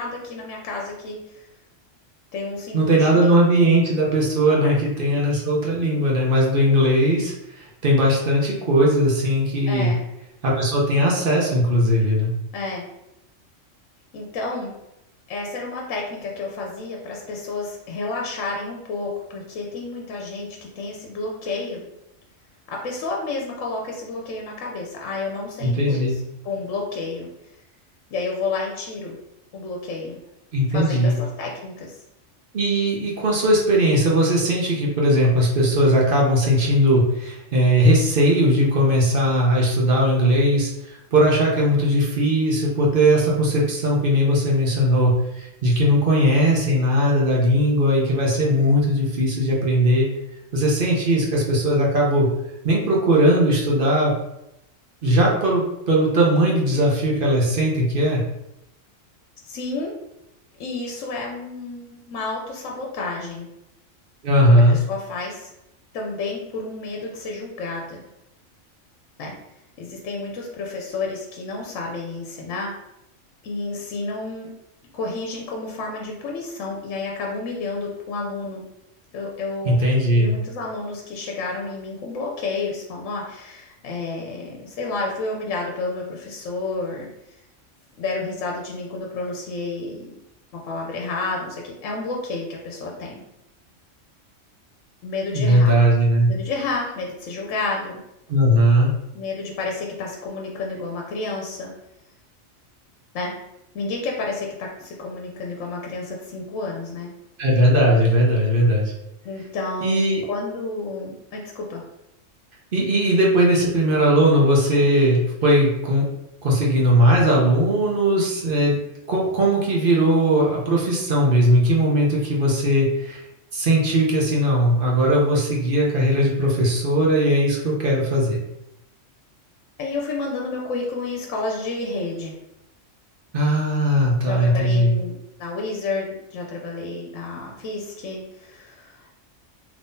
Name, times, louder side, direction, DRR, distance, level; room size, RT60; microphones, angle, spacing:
voice 1, 0.0-1.5 2.3-3.7 4.5-4.8 9.7-10.0 12.5-12.8 14.1-14.7 15.3-21.9 22.7-27.3 28.1-29.1 29.5-30.2 30.7-32.0 59.5-59.9 60.6-63.5 64.6-65.5 65.9-68.0 69.2-69.4 69.8-72.8 73.4-74.5 74.9-78.6 79.1-79.8 80.1-87.1 88.0-90.2 90.5-93.2 95.0-95.8 96.3-98.0 99.1-101.7 103.1-103.4 103.7-107.1 109.2-111.8 129.8-132.3 134.2-139.1, left 3 dB, 75° left, -1 dB, 1.0 m, -30 dB
voice 2, 2.7-9.9 10.4-12.3 25.6-26.1 30.5-31.2 32.5-50.1 50.5-52.3 52.6-54.1 55.0-58.2 64.2-64.8 79.7-80.3 95.3-96.3 98.3-98.9 107.4-108.9 109.8-110.2 112.7-116.1 116.4-118.8 119.1-123.2 123.5-128.4 133.3-134.9, equal, 50° right, -3 dB, 0.8 m, -19 dB
3.6 x 3.0 x 2.6 m, 0.86 s
omnidirectional pair, 1.3 m